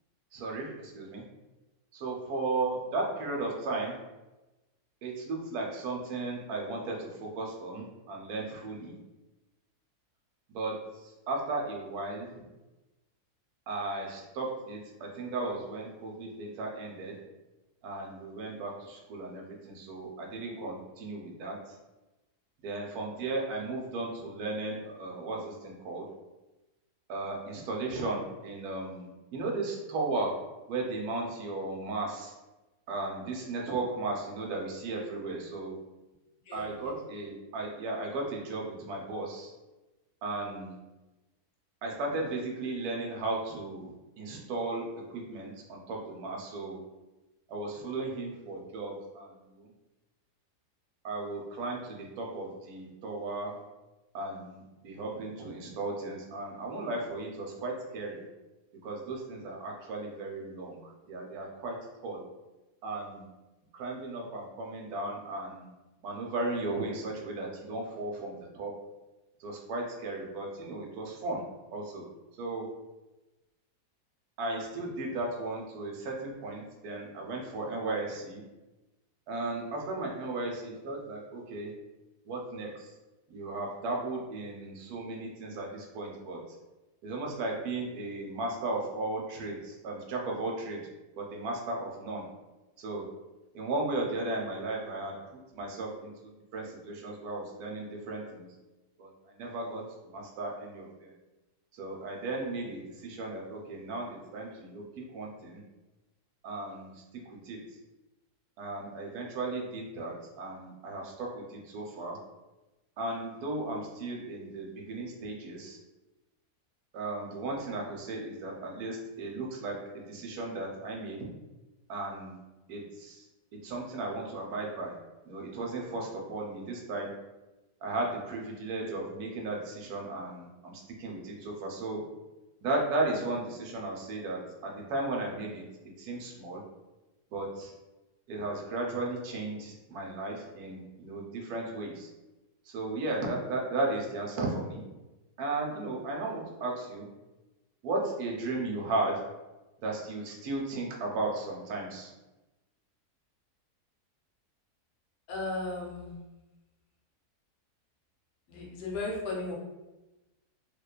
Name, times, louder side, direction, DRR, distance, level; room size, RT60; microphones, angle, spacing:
voice 1, 0.3-1.2 1.9-4.0 5.0-9.0 10.5-12.5 13.7-17.2 17.8-21.8 22.6-26.1 27.1-30.4 30.7-32.3 32.9-35.8 36.5-39.5 40.2-40.8 41.8-46.8 47.5-49.7 51.0-53.6 54.1-58.2 58.8-61.8 62.0-62.2 62.8-63.3 63.7-65.7 66.0-68.7 69.4-71.4 71.7-72.1 72.4-72.7 74.4-78.4 79.3-81.7 82.3-82.9 83.3-86.4 87.0-90.9 91.2-92.3 92.8-93.1 93.5-95.2 95.5-98.5 99.0-101.1 101.7-105.6 106.4-107.6 108.6-112.2 113.0-115.8 116.9-121.3 121.9-122.4 122.7-123.3 123.5-124.9 125.2-127.1 127.8-132.0 132.6-135.7 136.0-136.6 137.3-137.7 138.3-142.1 142.7-144.8 145.4-147.1 147.8-149.3 149.8-152.1, right 2 dB, 75° right, -1 dB, 1.0 m, -35 dB
voice 2, 36.4-36.9 155.3-156.2 158.5-159.5, left 2 dB, 85° left, -2 dB, 1.2 m, -36 dB
2.7 x 2.2 x 2.2 m, 1.1 s
omnidirectional pair, 1.7 m